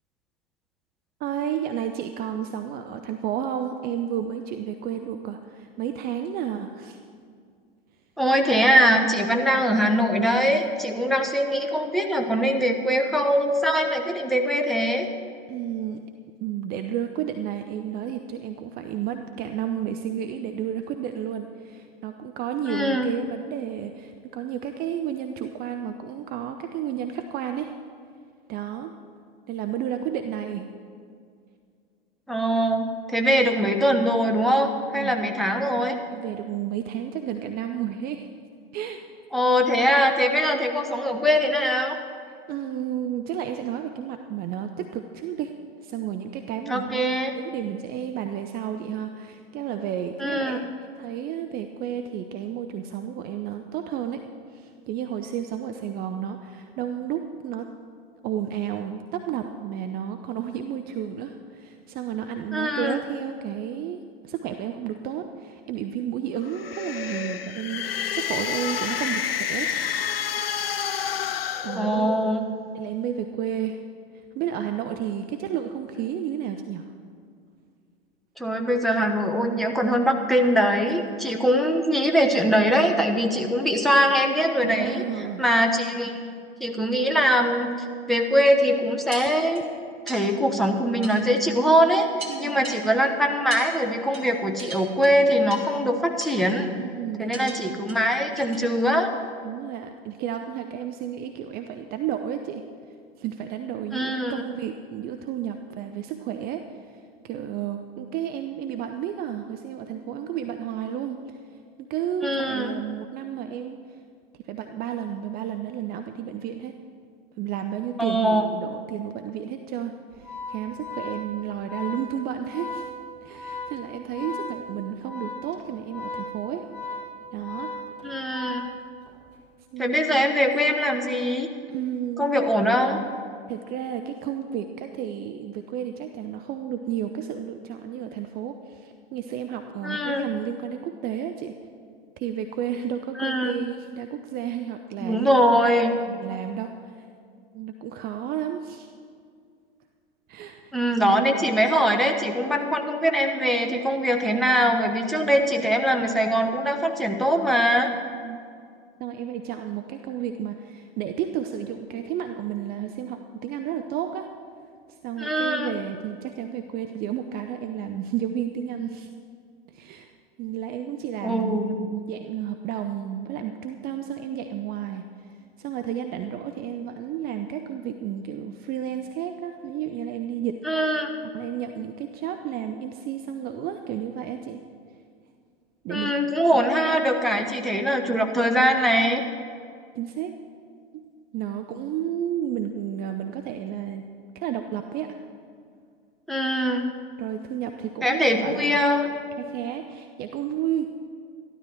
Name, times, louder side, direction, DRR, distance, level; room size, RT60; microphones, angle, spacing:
voice 1, 1.2-7.0 15.5-16.0 16.4-27.7 28.5-28.9 29.5-30.7 34.9-35.2 36.1-38.3 38.7-39.0 42.5-45.5 45.8-47.0 47.3-50.6 51.0-54.2 54.5-57.7 58.2-69.8 71.6-72.2 72.7-73.8 74.3-76.9 84.6-85.4 92.3-92.7 96.8-97.9 99.4-102.6 103.2-106.6 107.2-111.4 111.8-114.0 114.4-116.7 117.4-122.9 123.2-126.7 127.3-127.7 129.7-130.3 131.7-132.3 133.5-141.6 142.2-145.3 145.8-147.0 147.5-148.9 150.3-150.7 158.0-158.4 159.0-164.3 164.9-169.1 169.7-175.0 175.6-180.6 181.3-184.6 185.8-186.1 187.3-187.7 189.9-190.4 190.9-191.1 191.3-194.0 194.3-195.2 197.2-198.8 199.4-200.9, right 10 dB, 30° right, 7 dB, 0.6 m, -32 dB
voice 2, 8.2-15.1 22.7-23.1 32.3-36.0 39.3-42.0 46.7-47.3 50.2-50.6 62.5-63.0 71.7-72.5 78.4-85.0 85.4-86.2 86.6-87.7 88.1-89.6 90.1-96.7 97.2-99.1 103.9-104.4 112.2-112.7 118.0-118.5 128.0-128.7 129.8-131.5 132.2-133.0 139.8-140.2 143.2-143.6 145.0-145.9 150.7-157.9 165.2-165.7 171.2-171.8 180.6-181.1 185.9-189.2 196.3-196.9 198.0-199.1, equal, ahead, 3 dB, 1.1 m, -22 dB
sound 1, 66.4-72.5, left 8 dB, 75° left, 0.6 m, -29 dB
sound 2, 88.4-88.5 89.1-89.6 90.1-90.2 91.0-91.2 91.6-91.7 92.2-92.8 93.5-93.7 94.1-94.3 94.6-95.1 95.5-95.8 96.2-96.6 97.3-97.6 97.9-98.0 98.4-98.7 99.0-99.1, right 2 dB, 85° right, 2.1 m, -38 dB
Organ, 120.1-129.3, left 1 dB, 65° right, 3.4 m, -37 dB
13.5 x 12.0 x 4.5 m, 2.2 s
figure-of-eight pair, 90°, 30 cm